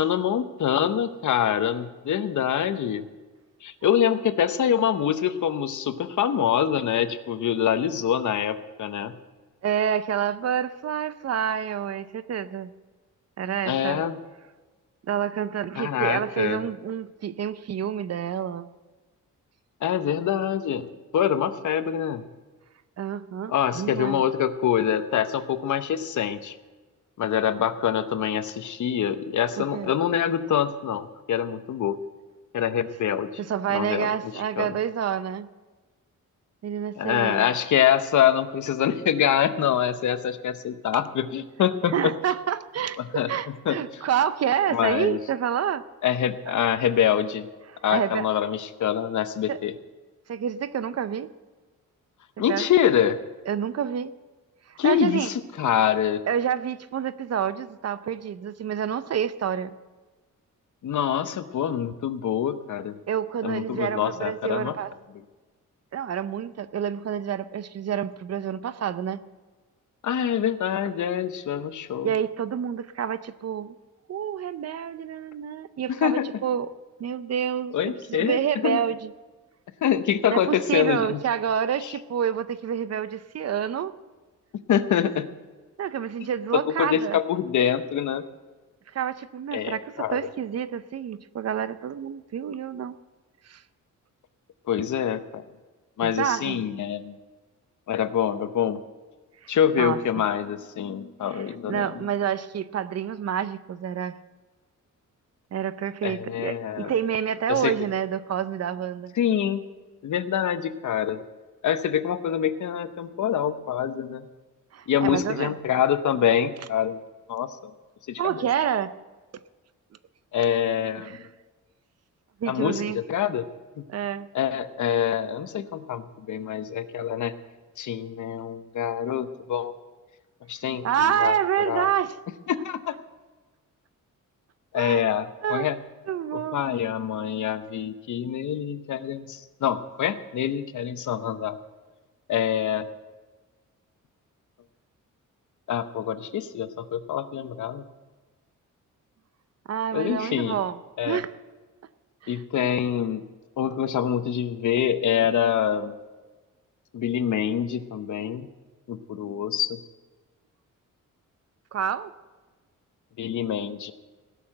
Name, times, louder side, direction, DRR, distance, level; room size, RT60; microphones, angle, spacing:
voice 1, 0.0-3.0 3.6-9.1 13.6-14.1 15.8-16.6 19.8-22.2 23.5-26.5 27.2-32.0 32.5-33.4 33.7-34.1 34.6-34.7 37.0-42.1 43.0-43.3 43.7-44.0 44.7-45.2 46.0-47.5 47.8-49.7 52.4-53.2 54.8-56.2 60.8-63.0 63.4-64.8 70.0-72.1 75.9-76.3 77.7-78.8 79.8-81.2 81.8-81.9 84.7-85.3 86.5-88.2 89.5-90.2 94.7-95.4 96.0-97.2 97.9-98.8 99.5-102.1 106.0-106.9 107.5-107.7 109.2-109.6 110.0-111.2 111.6-114.2 114.9-117.0 117.3-117.7 118.1-118.4 120.3-121.2 122.5-123.4 124.3-127.3 127.8-129.7 130.5-131.4 131.6-131.9 132.5-132.9 134.7-135.8 136.3-141.6 142.3-142.9 145.7-147.8 149.9-150.6 151.0-151.2 152.3-153.2 153.6-155.9 156.9-158.5 158.9-159.8 163.2-163.9, left 9 dB, 65° left, 12 dB, 0.8 m, -25 dB
voice 2, 9.6-12.7 13.4-14.0 15.0-18.7 23.0-24.2 29.6-29.9 33.4-35.5 36.6-37.5 41.9-43.0 43.3-45.8 47.7-48.3 49.5-49.6 50.3-51.3 52.4-52.7 53.5-54.1 54.8-55.3 56.3-59.7 63.1-64.9 65.9-69.2 72.0-73.7 74.1-76.7 77.0-77.7 78.1-79.1 80.3-83.9 85.8-87.2 88.9-89.8 90.1-92.9 93.5-93.6 96.0-96.6 99.4-99.5 99.8-100.3 101.3-104.2 105.5-109.1 114.7-115.5 118.2-118.9 121.0-121.2 122.4-123.0 123.9-124.3 130.8-132.2 134.7-135.0 135.4-135.7 136.1-136.6 149.7-150.8 151.1-151.3 152.2-152.4 161.7-162.1, right 9 dB, 50° right, 14 dB, 0.6 m, -28 dB
17.0 x 6.5 x 7.7 m, 1.3 s
wide cardioid pair, 125°, 32 cm